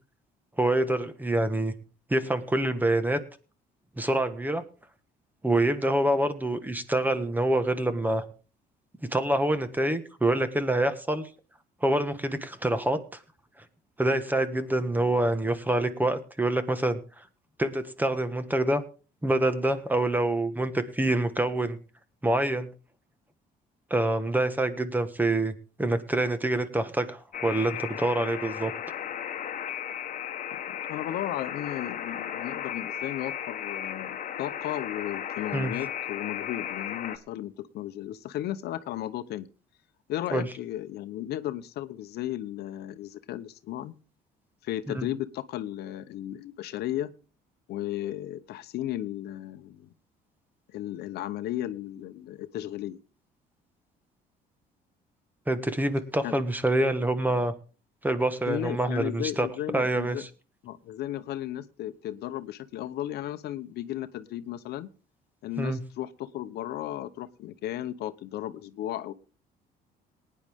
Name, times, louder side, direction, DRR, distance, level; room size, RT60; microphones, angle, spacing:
voice 1, 0.6-1.7 2.1-3.2 4.0-4.6 5.4-8.2 9.0-11.3 11.8-13.0 14.0-17.0 17.6-18.8 19.2-21.8 22.2-22.7 23.9-25.5 25.8-28.7 35.5-35.7 40.3-40.5 44.9-45.1 55.5-57.5 58.0-59.5 59.7-60.3 65.6-65.8, right 1 dB, 10° right, 11 dB, 1.4 m, -26 dB
Alarm, 27.3-37.2, left 9 dB, 50° left, 1.2 m, -35 dB
voice 2, 30.5-39.5 40.1-43.9 44.6-47.1 47.7-49.9 50.7-53.0 56.2-56.3 58.4-60.2 60.6-64.9 65.4-69.1, left 13 dB, 75° left, 12 dB, 0.9 m, -35 dB
19.0 x 9.7 x 3.6 m, 0.36 s
cardioid pair, 110°, 17 cm